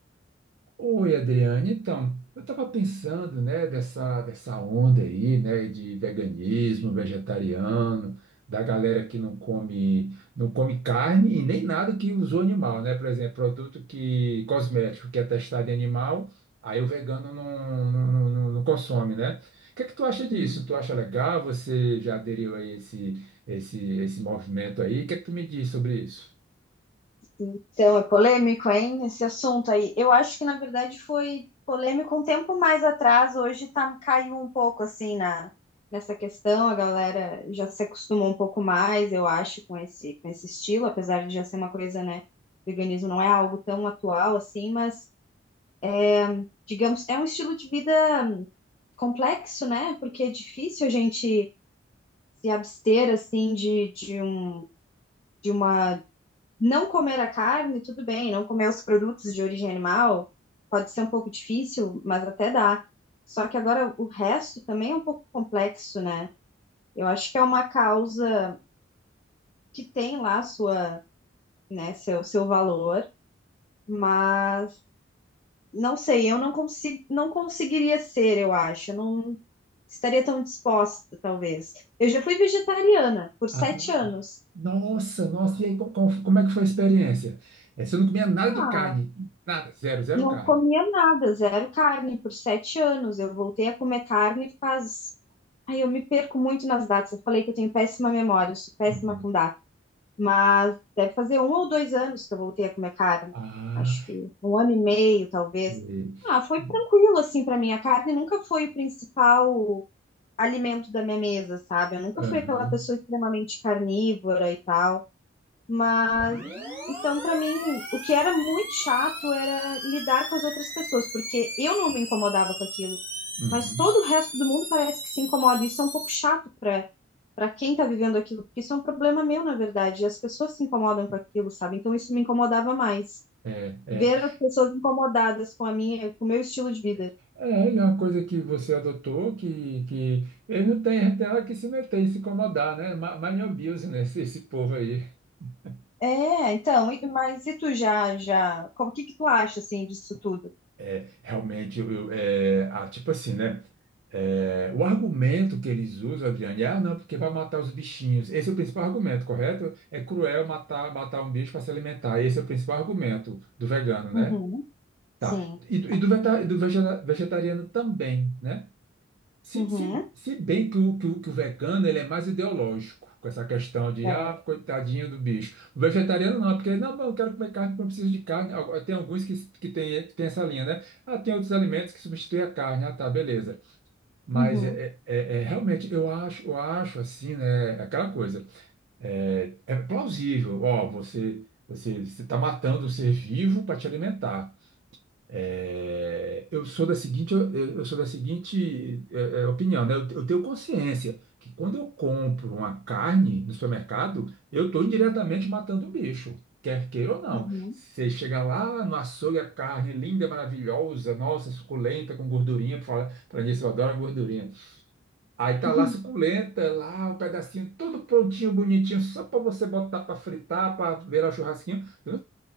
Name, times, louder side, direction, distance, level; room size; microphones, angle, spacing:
voice 1, 0.8-8.2 8.5-16.3 16.6-26.3 83.5-83.7 84.6-90.5 98.9-99.2 103.3-104.1 105.7-106.3 112.2-112.8 123.4-123.8 133.4-134.1 137.4-145.1 145.4-145.8 150.8-153.6 154.1-164.4 165.2-168.7 169.4-172.9 173.2-183.6 184.3-188.7 189.0-194.5 195.3-214.8 215.4-222.2, right 5 dB, 65° right, 0.4 m, -27 dB
voice 2, 27.4-35.5 35.9-42.2 42.7-45.0 45.8-48.5 49.0-51.5 52.4-54.6 55.4-56.0 56.6-60.2 60.7-62.8 63.3-66.3 67.0-68.6 69.7-71.0 71.7-73.0 73.9-74.7 75.7-79.4 80.0-81.0 81.2-81.7 82.0-84.4 88.5-88.9 90.1-95.1 95.7-99.5 100.2-103.3 103.8-105.7 106.2-109.8 110.4-115.0 115.7-116.4 117.0-123.0 123.5-126.9 127.4-131.1 131.3-133.0 133.9-137.1 146.0-150.4 164.1-164.6 165.3-165.6 169.5-170.0 174.0-174.3 184.3-184.8 207.3-207.7 215.6-215.9, left 3 dB, 30° left, 0.4 m, -25 dB
sound 1, 116.1-126.1, right 1 dB, 10° right, 0.9 m, -36 dB
2.5 x 2.1 x 3.8 m
head